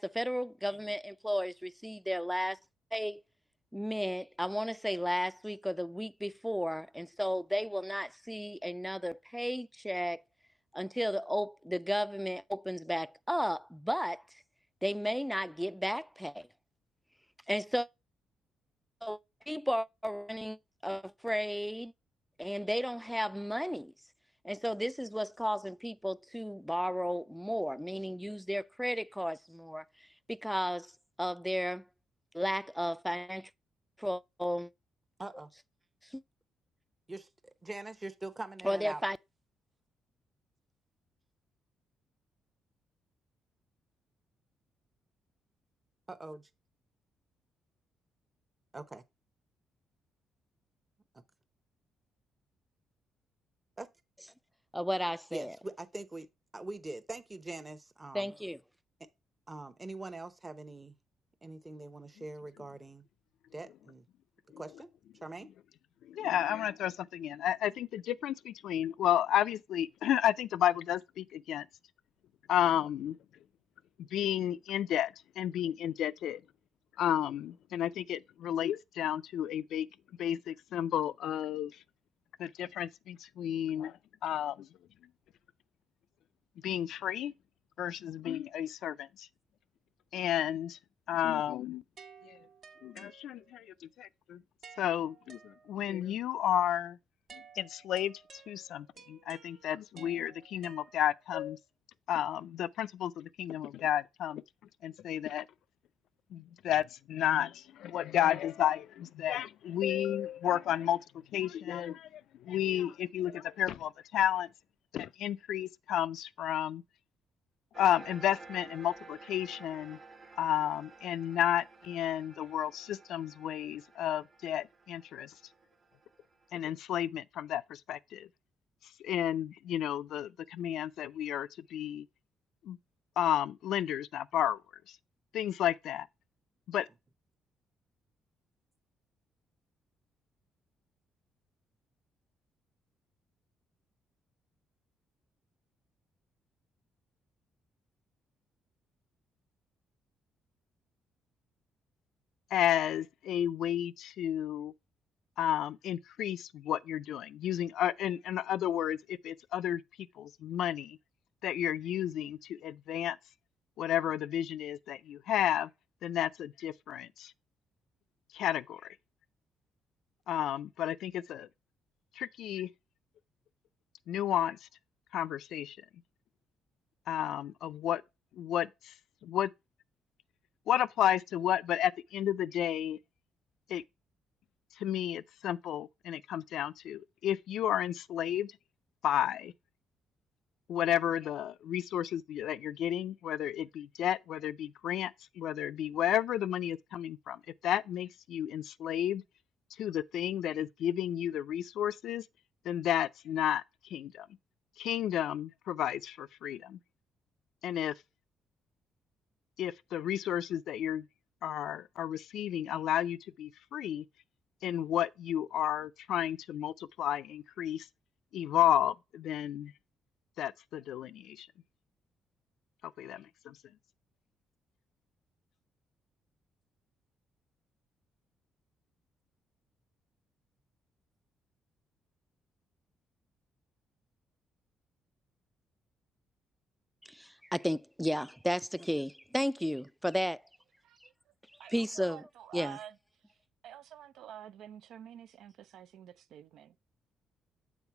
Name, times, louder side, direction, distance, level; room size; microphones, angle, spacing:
voice 1, 0.0-2.6 2.9-3.2 3.7-10.2 10.7-14.2 14.8-16.5 17.5-17.9 19.0-19.2 19.5-20.6 20.8-21.9 22.4-23.9 24.4-29.8 30.3-30.9 31.2-31.8 32.3-33.5 34.0-34.7 36.1-36.2 38.6-39.2 54.7-55.5 58.1-58.6 237.0-240.4 241.0-241.1 241.6-242.3 242.5-242.8, equal, ahead, 0.3 m, -34 dB
voice 2, 35.2-35.5 37.1-39.0 46.1-46.5 48.7-49.0 51.1-51.2 53.8-53.9 55.3-56.3 56.5-58.3 59.5-61.0 61.4-63.0 63.5-64.0 64.6-64.9 65.2-65.5, right 2 dB, 20° right, 0.8 m, -43 dB
voice 3, 66.1-71.7 72.5-73.2 74.0-76.4 77.0-79.9 80.2-81.7 82.4-83.9 84.2-84.7 86.6-87.3 87.8-89.3 90.1-90.8 91.1-91.8 92.2-92.4 92.8-93.7 94.0-94.4 94.8-97.0 97.6-98.1 98.5-101.6 102.1-104.4 104.8-105.4 106.3-111.0 111.3-112.1 112.4-114.5 114.9-116.8 117.8-120.0 120.4-125.3 126.5-128.3 129.0-132.1 132.7-132.8 133.2-134.6 135.3-136.1 136.7-136.9 152.5-154.7 155.4-159.8 160.2-161.0 161.4-163.2 163.8-165.7 166.0-167.3 168.3-168.8 170.3-171.5 172.2-172.7 174.1-174.6 175.1-175.8 177.1-178.0 178.4-178.9 179.2-179.5 180.7-183.0 183.7-183.8 184.8-188.5 189.0-189.5 190.7-197.4 197.6-199.2 199.8-202.2 202.7-203.6 203.9-204.3 204.8-206.8 207.6-207.9 209.6-211.1 211.4-214.0 214.6-217.8 218.3-219.7 220.4-221.5 223.0-223.6, left 11 dB, 80° left, 0.3 m, -32 dB
sound 1, 92.0-93.7 94.6-96.0 97.3-101.4, right 6 dB, 60° right, 1.3 m, -56 dB
sound 2, 117.7-126.7, right 3 dB, 40° right, 1.2 m, -53 dB
voice 4, 241.6-242.9 243.6-246.7, right 11 dB, 75° right, 0.4 m, -49 dB
7.2 x 3.9 x 4.6 m
cardioid pair, 90°, 0 cm